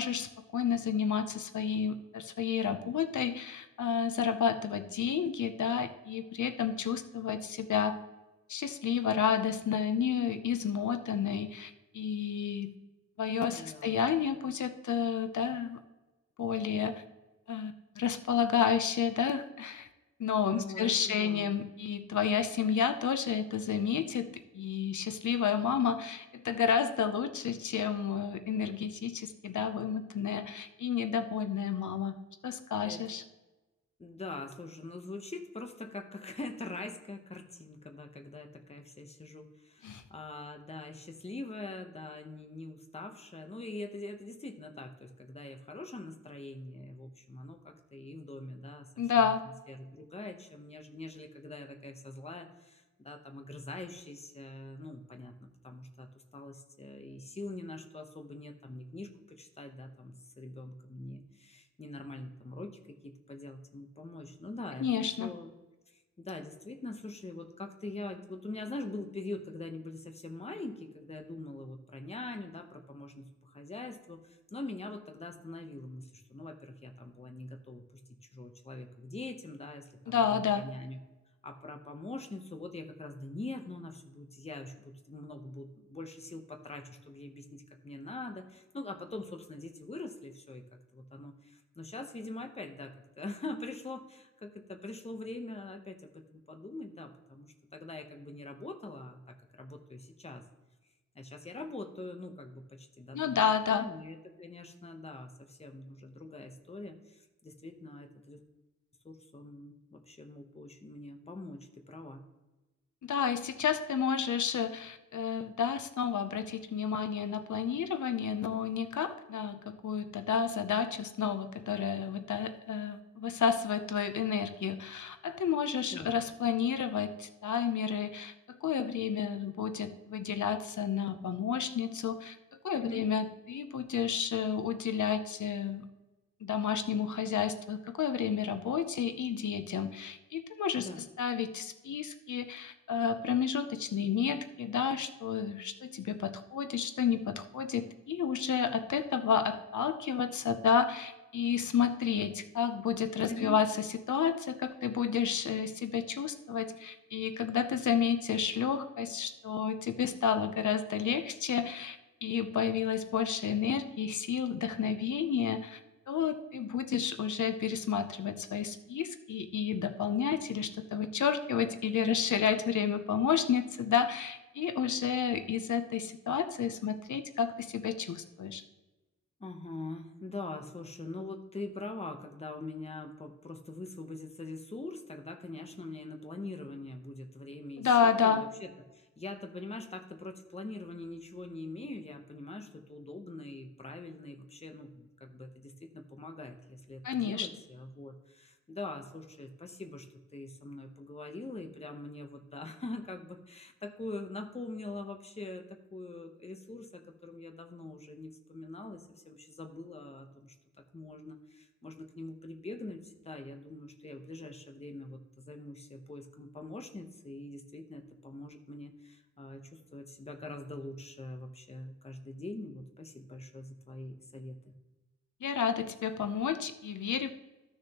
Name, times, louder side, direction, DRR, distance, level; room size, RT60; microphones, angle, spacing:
voice 1, 0.0-8.0 8.5-12.7 13.2-15.8 16.4-17.0 17.5-19.9 20.2-32.1 32.4-33.2 39.8-40.0 49.0-49.4 64.8-65.3 80.1-80.6 103.1-103.9 113.0-132.4 132.6-135.9 136.4-165.8 166.1-178.6 187.8-188.4 197.0-197.5 225.4-227.3, left 8 dB, 85° left, 10 dB, 0.6 m, -31 dB
voice 2, 13.5-14.0 20.5-21.6 32.8-33.0 34.0-48.9 49.7-64.9 65.2-65.5 66.2-77.8 78.3-81.0 81.4-90.6 90.9-100.4 101.1-108.4 109.0-112.2 125.9-126.1 132.8-133.1 140.8-141.0 153.2-153.6 172.0-172.2 179.4-200.1 200.3-210.5 210.9-224.7, left 2 dB, 20° left, 6 dB, 0.8 m, -44 dB
13.5 x 6.5 x 2.9 m, 1.1 s
wide cardioid pair, 165°, 29 cm